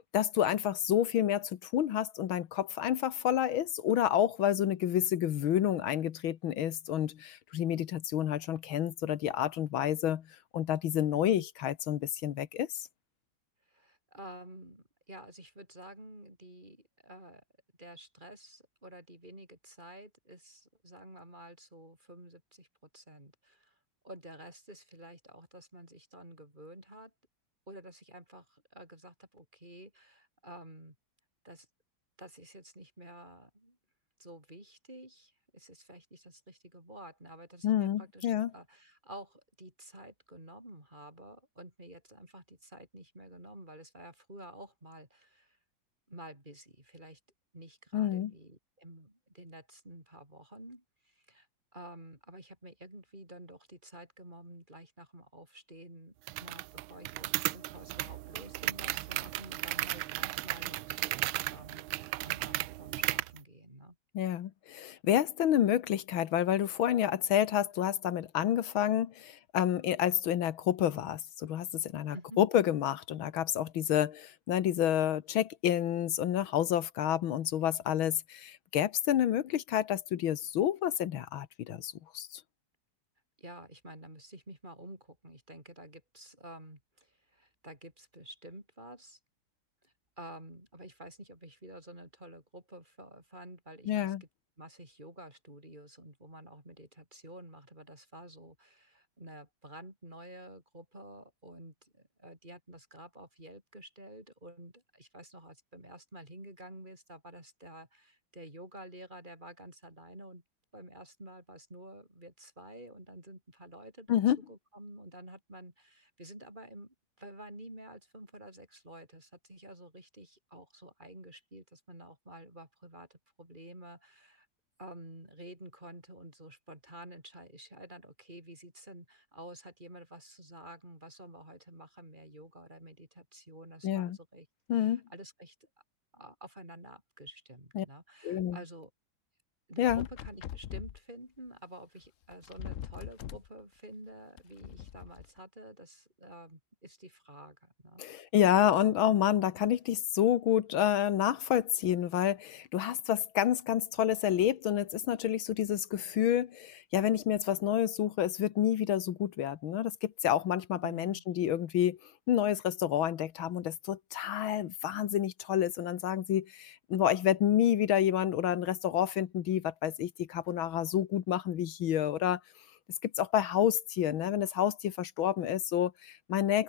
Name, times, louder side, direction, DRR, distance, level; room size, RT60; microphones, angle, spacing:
voice 1, 0.0-10.2 10.5-12.8 37.6-38.5 47.9-48.3 64.1-82.4 93.9-94.2 114.1-114.4 133.8-134.2 134.7-135.0 137.8-137.9 138.2-138.6 139.8-140.1 148.0-162.0 162.3-172.4 173.0-176.6, left 11 dB, 85° left, 1.9 m, -29 dB
voice 2, 11.1-11.5 13.7-17.4 17.8-22.7 22.9-23.8 24.0-27.1 27.7-31.0 31.4-31.7 32.2-33.8 34.2-45.6 46.1-47.2 47.5-51.5 51.7-64.0 72.1-72.4 83.4-89.2 89.8-94.1 94.6-110.4 110.7-124.5 124.8-134.5 134.7-135.7 136.1-138.9 139.7-148.0 160.8-161.2, right 1 dB, 20° right, 7.5 m, -50 dB
keyboard Typing, 56.3-63.4, right 16 dB, 85° right, 1.4 m, -35 dB
sound 1, 139.9-141.0 142.0-142.1 142.3-143.5 144.4-145.2, left 11 dB, 65° left, 0.8 m, -41 dB
open air
omnidirectional pair, 2.2 m